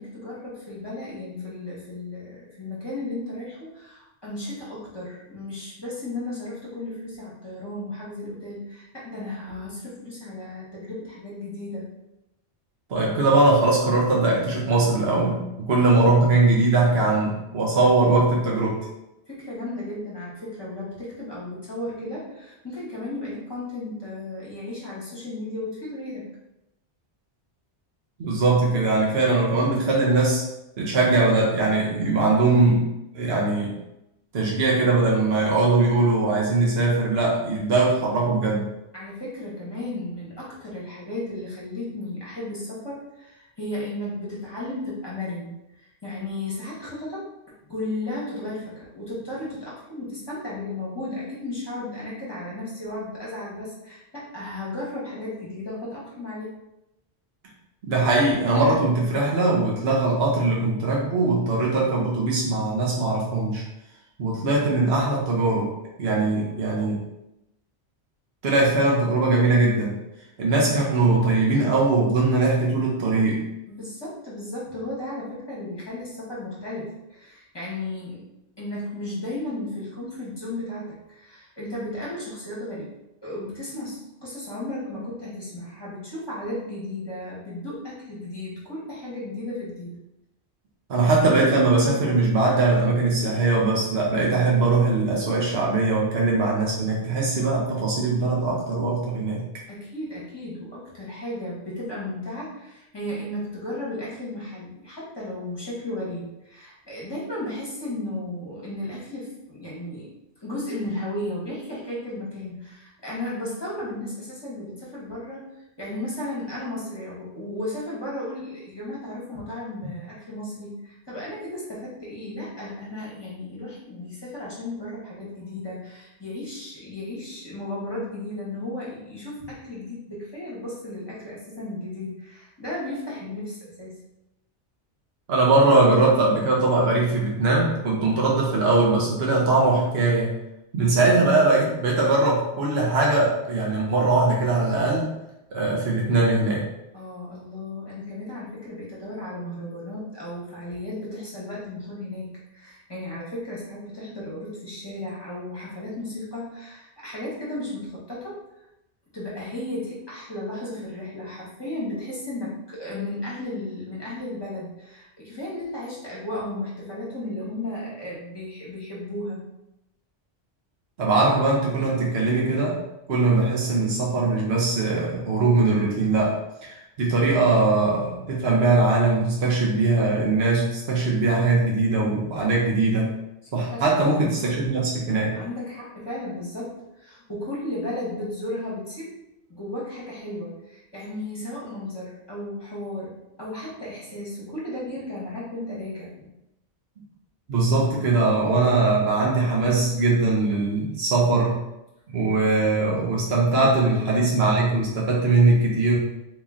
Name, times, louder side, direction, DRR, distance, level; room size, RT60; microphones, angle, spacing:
voice 1, 0.0-11.9 19.3-26.3 38.9-45.5 45.8-47.3 47.7-56.5 66.3-66.8 73.7-78.2 78.6-82.9 83.2-90.0 99.7-110.1 110.4-134.0 146.9-158.4 159.1-169.4 182.4-182.5 183.5-183.9 185.3-189.1 189.5-196.3 203.5-204.4, left 1 dB, 20° left, -7 dB, 1.2 m, -34 dB
voice 2, 12.9-18.8 28.2-30.4 30.8-32.9 33.1-33.7 34.3-38.7 57.8-63.6 64.2-65.7 66.0-67.0 68.4-70.0 70.4-73.4 90.9-99.4 135.3-140.3 140.7-145.1 145.5-146.6 171.0-172.8 173.1-176.3 176.6-183.1 183.5-185.3 197.5-201.6 202.1-206.0, right 3 dB, 65° right, -3 dB, 1.0 m, -21 dB
3.1 x 2.8 x 3.6 m, 0.89 s
omnidirectional pair, 1.2 m